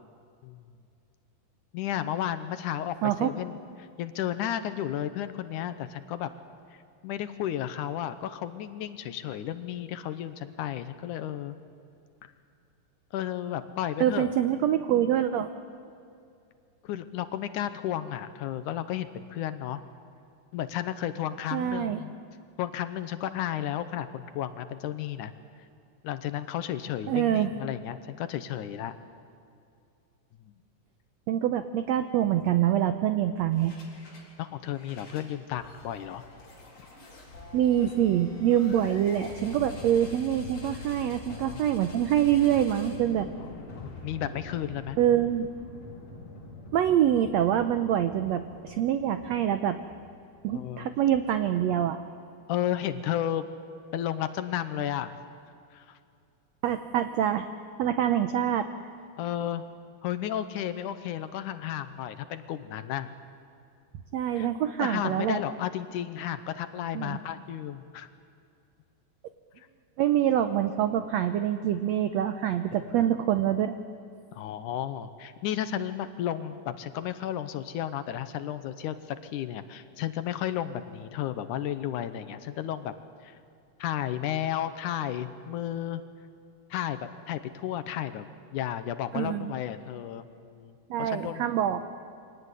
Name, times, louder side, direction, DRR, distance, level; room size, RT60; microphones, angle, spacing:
voice 1, 1.7-6.3 7.0-11.6 13.1-14.3 16.8-19.8 20.5-22.2 22.6-25.3 26.0-29.0 34.4-36.2 41.3-41.6 43.4-45.0 50.5-50.9 52.5-53.4 53.9-55.1 55.7-56.0 59.2-59.6 60.0-63.1 64.4-64.5 64.8-68.1 72.9-73.1 74.3-82.9 83.2-83.4 83.8-86.0 86.7-90.7 91.0-91.5, left 11 dB, 75° left, 11 dB, 2.1 m, -33 dB
voice 2, 14.0-15.5 21.5-22.0 27.1-27.5 31.3-33.7 37.5-43.3 45.0-45.5 46.7-49.8 50.4-52.0 56.6-57.5 57.8-58.7 64.1-65.4 66.9-67.2 70.0-73.7 89.1-89.5 90.9-91.8, right 10 dB, 85° right, 9 dB, 1.5 m, -25 dB
sound 1, 33.5-34.3 34.6-51.6, left 2 dB, 45° left, 5.1 m, -45 dB
24.5 x 17.5 x 9.7 m, 2.4 s
omnidirectional pair, 4.0 m